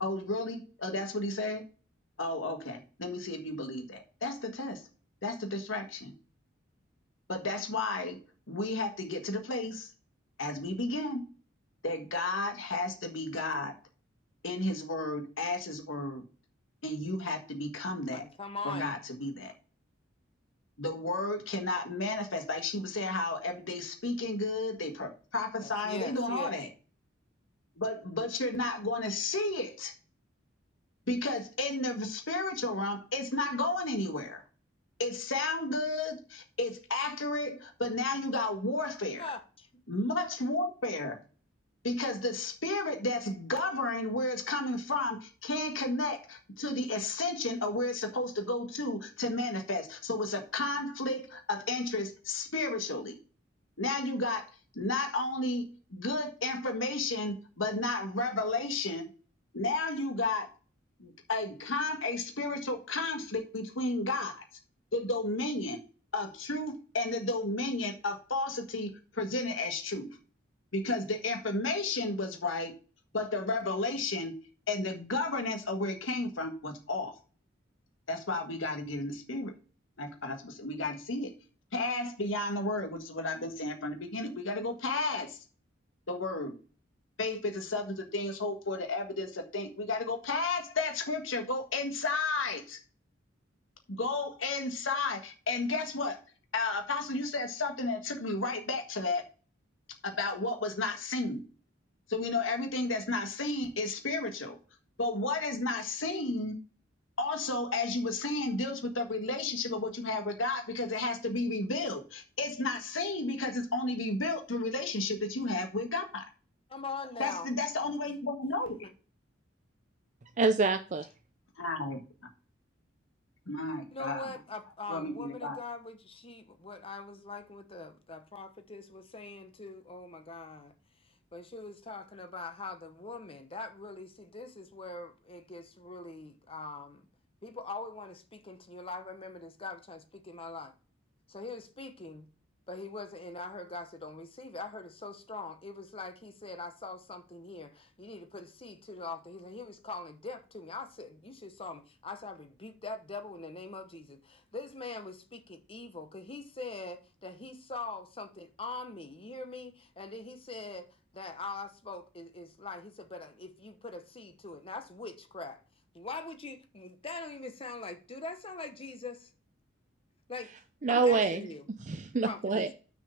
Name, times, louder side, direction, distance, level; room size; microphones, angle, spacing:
voice 1, 0.0-1.6 2.2-4.8 5.2-6.1 7.3-8.2 8.5-9.9 10.4-11.2 11.8-13.7 14.4-16.2 16.8-18.2 18.6-19.5 20.8-26.7 27.8-29.9 31.1-34.4 35.0-39.2 39.9-41.2 41.8-53.2 53.8-55.6 55.9-59.1 59.5-60.5 61.0-64.4 64.9-65.8 66.1-70.2 70.7-72.7 73.1-74.3 74.7-77.1 78.1-79.5 80.0-81.3 81.7-85.4 86.1-86.5 87.2-92.8 93.9-96.2 96.5-99.2 100.0-101.4 102.1-104.6 105.0-106.6 107.2-116.3 117.2-118.8 121.6-122.0 123.5-124.3 124.9-125.6, left 2 dB, 90° left, 1.6 m, -32 dB
voice 2, 18.1-19.0 25.6-26.5 39.2-39.7 116.7-117.5 123.9-130.7 131.3-137.1 137.4-140.7 141.3-142.3 142.7-160.9 161.1-165.6 165.9-169.3 170.3-170.5 170.9-171.7 172.2-172.7, left 3 dB, 30° left, 1.0 m, -42 dB
voice 3, 120.4-121.1 170.8-171.5 171.9-172.7, right 4 dB, 40° right, 0.5 m, -26 dB
6.5 x 5.1 x 6.9 m
head